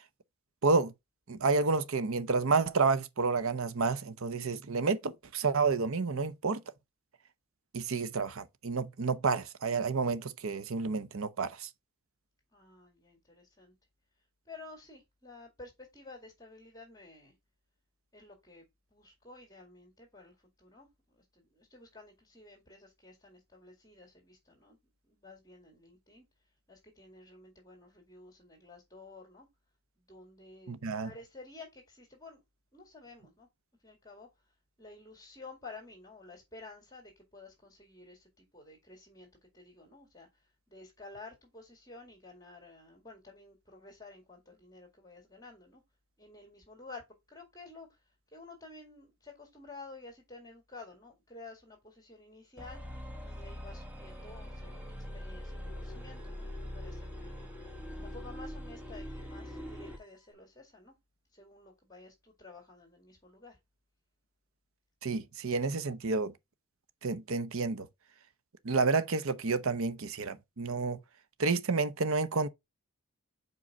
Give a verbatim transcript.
Puedo, hay algunos que mientras más trabajes por hora ganas más, entonces dices, le meto pues, sábado y domingo, no importa, y sigues trabajando, y no, no paras. Hay, hay momentos que simplemente no paras. Ah, ya interesante. Pero sí, la perspectiva de estabilidad me es lo que busco idealmente para el futuro. Estoy, estoy buscando inclusive empresas que ya están establecidas, he visto, ¿no? Vas viendo en LinkedIn, las que tienen realmente buenos reviews en el Glassdoor, ¿no? Donde Ya, parecería que existe, bueno, no sabemos, ¿no? Al fin y al cabo, la ilusión para mí, ¿no? O la esperanza de que puedas conseguir ese tipo de crecimiento que te digo, ¿no? O sea, de escalar tu posición y ganar, eh, bueno, también progresar en cuanto al dinero que vayas ganando, ¿no? En el mismo lugar, porque creo que es lo que uno también se ha acostumbrado y así te han educado, ¿no? Creas una posición inicial y de ahí vas subiendo según tu experiencia y conocimiento, ¿no? Me parece que la forma más honesta y más directa de hacerlo es esa, ¿no? Según lo que vayas tú trabajando en el mismo lugar. sí, sí, en ese sentido te, te entiendo. La verdad que es lo que yo también quisiera. No, tristemente no encontré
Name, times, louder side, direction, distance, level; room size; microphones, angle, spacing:
voice 1, 1.3-6.6 7.7-11.7 30.7-31.1 65.0-66.3 67.0-67.9 68.6-71.0 71.4-72.5, right 4 dB, 65° right, 0.7 m, -30 dB
voice 2, 12.5-13.7 14.5-17.3 18.1-18.7 18.9-24.8 25.0-26.3 26.7-29.5 30.0-32.4 32.7-33.5 33.8-34.3 34.8-39.3 39.5-40.3 40.7-45.8 46.2-47.0 47.3-48.0 48.3-52.8 53.2-54.8 55.1-57.5 58.0-60.9 61.3-63.6, left 3 dB, 15° left, 2.1 m, -52 dB
sound 1, 52.6-60.1, left 1 dB, 5° right, 1.4 m, -42 dB
5.1 x 4.6 x 5.3 m
head